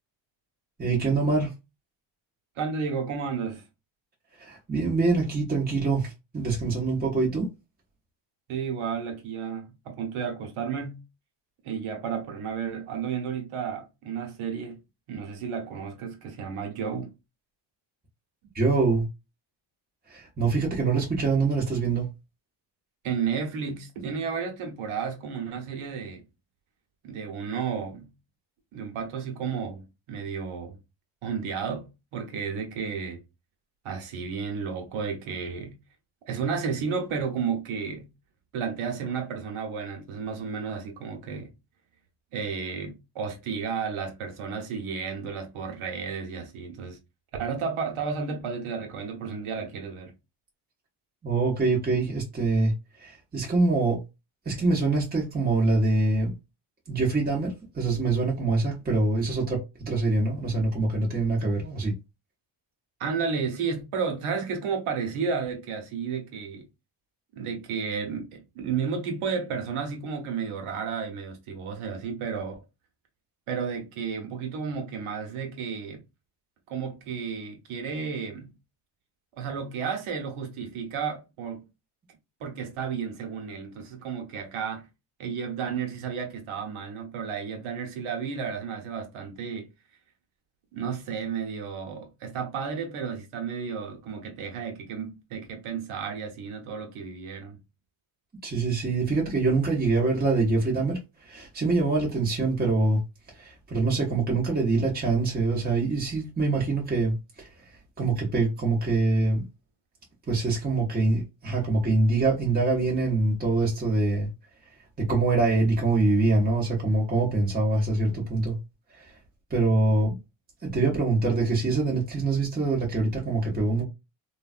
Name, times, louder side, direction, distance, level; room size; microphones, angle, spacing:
voice 1, 0.8-1.5 4.4-7.5 18.5-19.1 20.1-22.1 51.2-54.0 54.5-56.3 56.9-62.0 98.4-103.0 103.3-107.5 108.0-109.5 110.3-114.3 115.0-118.6 118.9-119.2 119.5-120.2 120.6-123.8, right 3 dB, 20° right, 0.8 m, -24 dB
voice 2, 2.6-3.7 8.5-11.0 11.6-14.8 15.1-17.1 23.0-26.2 27.0-28.1 28.7-30.8 31.2-33.2 33.8-35.8 36.3-38.1 38.5-41.5 42.3-47.0 47.4-50.1 63.0-66.7 67.3-72.6 73.5-76.0 76.7-78.5 79.3-81.6 82.4-84.9 85.2-89.7 90.7-97.6, right 6 dB, 85° right, 1.0 m, -32 dB
3.1 x 2.2 x 2.4 m
cardioid pair, 100°, 49 cm